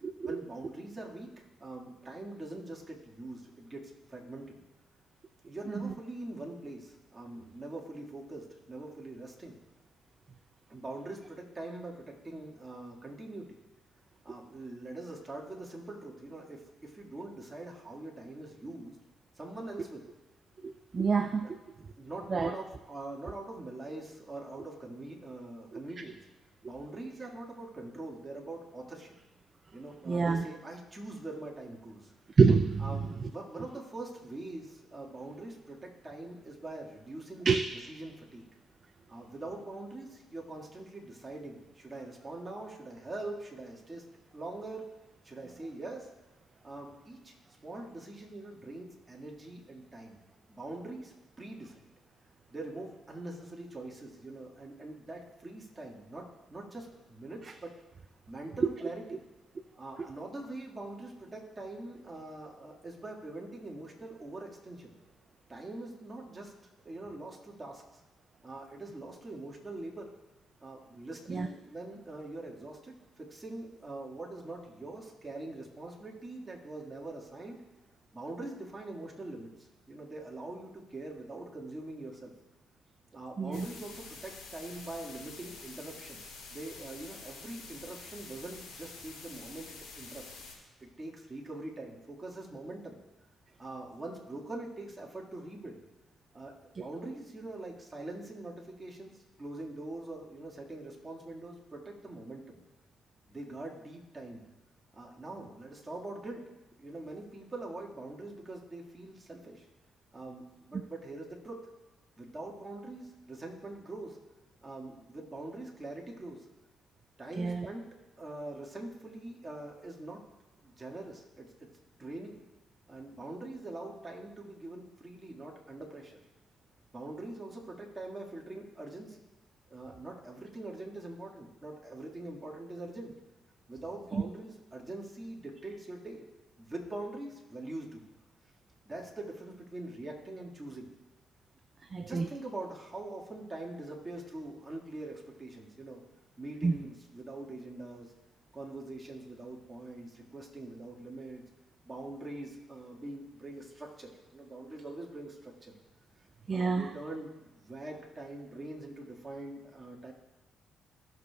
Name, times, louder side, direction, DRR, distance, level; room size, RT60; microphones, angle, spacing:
voice 1, 0.2-4.6 5.5-9.6 10.7-13.6 14.2-19.0 19.4-20.1 21.4-21.5 22.0-26.2 26.6-29.1 29.7-32.1 32.8-38.5 39.1-44.0 44.3-44.9 45.2-46.1 46.6-47.4 47.6-50.2 50.5-51.9 52.5-56.3 56.5-57.7 58.3-59.2 59.8-64.9 65.5-66.5 66.9-68.0 68.4-70.1 70.6-77.6 78.1-82.3 83.1-86.2 86.5-90.2 90.8-93.0 93.6-95.8 96.3-102.6 103.3-104.5 104.9-106.4 106.8-109.7 110.1-111.7 112.2-114.2 114.6-116.5 117.2-117.8 118.2-120.2 120.6-121.5 122.0-122.4 122.9-126.2 126.9-129.2 129.7-133.1 133.7-136.2 136.6-138.0 138.9-140.9 142.0-146.0 146.4-148.1 148.5-151.4 151.8-155.7 156.5-160.1, right 2 dB, 25° right, -2 dB, 1.8 m, -43 dB
voice 2, 20.6-21.4 22.3-22.5 30.1-30.4 32.4-32.8 37.5-37.6 71.3-71.5 83.4-83.6 117.4-117.7 141.9-142.3 146.6-146.7 156.5-156.9, right 4 dB, 40° right, 9 dB, 0.4 m, -26 dB
sound 1, 83.5-90.5, left 4 dB, 80° left, 2.5 m, -48 dB
15.5 x 6.6 x 2.3 m, 1.1 s
cardioid pair, 90°, 0 cm